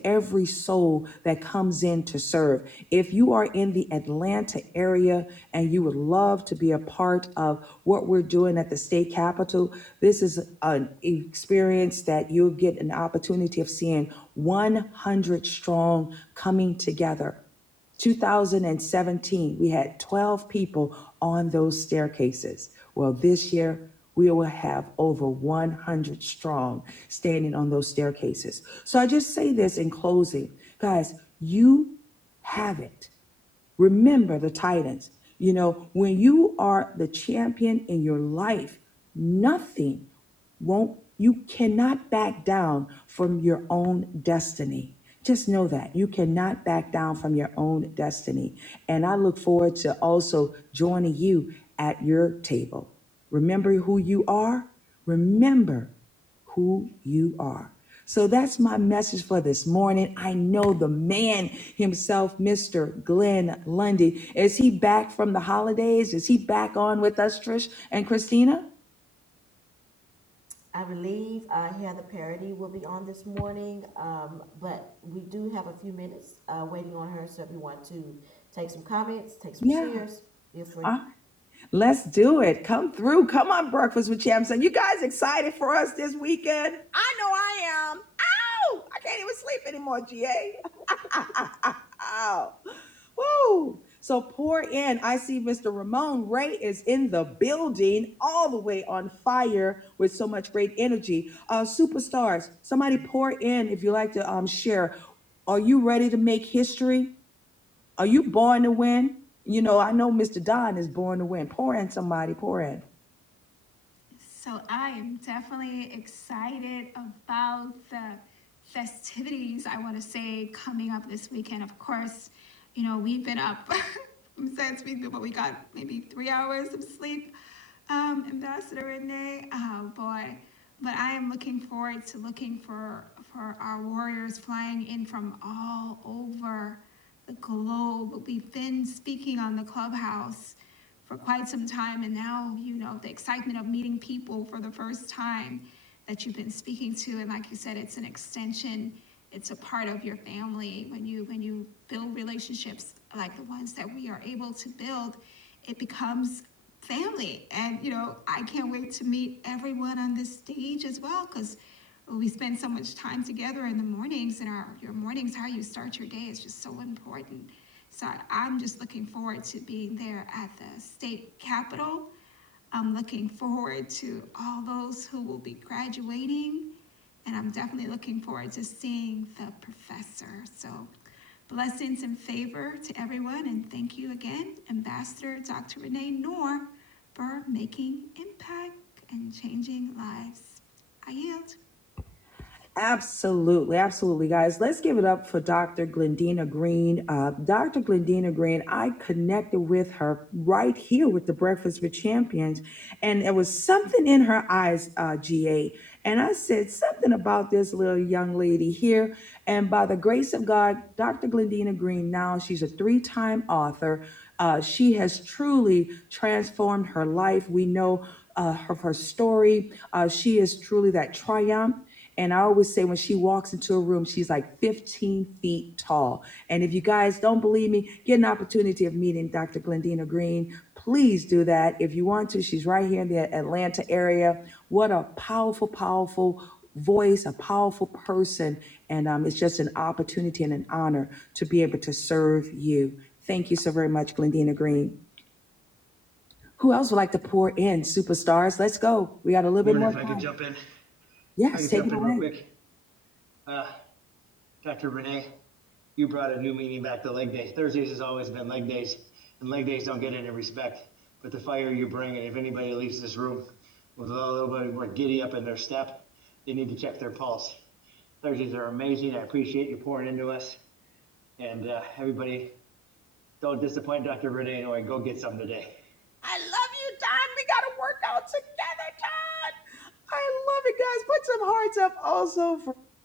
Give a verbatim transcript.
every soul that comes in to serve. If you are in the Atlanta area and you would love to be a part of what we're doing at the state capitol, this is an experience that you'll get an opportunity of seeing one hundred strong coming together. two thousand seventeen, we had twelve people on those staircases. Well, this year, we will have over one hundred strong standing on those staircases. So I just say this in closing. Guys, you have it. Remember the Titans. You know, when you are the champion in your life, nothing won't, you cannot back down from your own destiny. Just know that you cannot back down from your own destiny. And I look forward to also joining you at your table. Remember who you are. Remember who you are. So that's my message for this morning. I know the man himself, Mister Glenn Lundy, is he back from the holidays? Is he back on with us, Trish and Christina? I believe uh, Heather Parody will be on this morning, um, but we do have a few minutes uh, waiting on her. So if you want to take some comments, take some yeah. shares, feel free. Uh, let's do it. Come through. Come on, Breakfast with Champs. Are you guys excited for us this weekend? I know I am. Ow! I can't even sleep anymore, G A. Ow. Woo! So pour in. I see Mister Ramon Ray is in the building, all the way on fire with so much great energy. Uh, superstars, somebody pour in if you like to um, share. Are you ready to make history? Are you born to win? You know, I know Mister Don is born to win. Pour in, somebody, pour in. So I am definitely excited about the festivities, I want to say, coming up this weekend. Of course, you know, we've been up since we, but we got maybe three hours of sleep, um, Ambassador Renee. Oh boy! But I am looking forward to looking for for our warriors flying in from all over the globe. We've been speaking on the Clubhouse for quite some time, and now you know the excitement of meeting people for the first time that you've been speaking to, and like you said, it's an extension. It's a part of your family. When you when you build relationships like the ones that we are able to build, it becomes family. And you know, I can't wait to meet everyone on this stage as well, because we spend so much time together in the mornings, and our your mornings, how you start your day, is just so important. So I'm just looking forward to being there at the state capitol. I'm looking forward to all those who will be graduating. And I'm definitely looking forward to seeing the professor. So blessings and favor to everyone. And thank you again, Ambassador Doctor Renee Noor, for making impact and changing lives. I yield. Absolutely. Absolutely, guys. Let's give it up for Doctor Glendina Green. Uh, Doctor Glendina Green, I connected with her right here with the Breakfast with Champions. And there was something in her eyes, uh, G A. And I said something about this little young lady here. And by the grace of God, Doctor Glendina Green, now she's a three-time author. Uh, she has truly transformed her life. We know uh, of her story. Uh, she is truly that triumph. And I always say when she walks into a room, she's like fifteen feet tall. And if you guys don't believe me, get an opportunity of meeting Doctor Glendina Green. Please do that if you want to. She's right here in the Atlanta area. What a powerful, powerful voice, a powerful person. And um, it's just an opportunity and an honor to be able to serve you. Thank you so very much, Glendina Green. Who else would like to pour in? Superstars, let's go. We got a little bit more time. If I could jump in. Yes, take it away. Real quick. Uh, Doctor Renee, you brought a new meaning back to leg day. Thursdays has always been leg days, and leg days don't get any respect. But the fire you bring, and if anybody leaves this room with a little bit more giddy up in their step, they need to check their pulse. Thursdays are amazing. I appreciate you pouring into us. And uh, everybody, don't disappoint Doctor Renee Noor. Go get some today. I love you, Don. We got to work out together, Don. I love it, guys. Put some hearts up also for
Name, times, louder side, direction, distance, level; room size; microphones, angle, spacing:
voice 1, 0.0-17.3 18.0-23.8 24.2-31.1 31.4-31.9 32.4-32.9 33.8-35.0 35.4-38.8 39.1-40.0 40.6-40.9 41.2-44.9 45.2-50.5 50.7-52.8 53.3-54.6 55.1-55.8 56.5-68.6 79.6-80.0 80.8-81.0 81.5-90.6 90.9-93.8 94.0-105.1 105.5-107.1 108.0-109.1 109.5-112.8 192.4-192.5 192.8-242.9 243.2-244.9 246.6-250.2 251.4-252.3 276.2-282.7, left 2 dB, 5° left, 0.8 m, -24 dB
voice 2, 70.7-80.2 80.5-80.9, right 3 dB, 25° right, 5.0 m, -35 dB
voice 3, 114.3-118.2 118.7-124.1 124.4-130.4 130.8-136.8 137.3-152.8 153.1-156.4 156.8-176.6 177.2-188.7 189.1-190.4 191.0-191.6, left 6 dB, 50° left, 2.5 m, -34 dB
voice 4, 249.6-250.6 251.5-252.4 253.5-253.9 254.6-255.3 256.0-260.8 261.3-263.4 264.0-266.0 266.5-267.6 268.2-270.6 271.4-272.5 273.4-275.8, right 7 dB, 70° right, 3.6 m, -31 dB
30.0 x 15.5 x 2.4 m
cardioid pair, 90°, 30 cm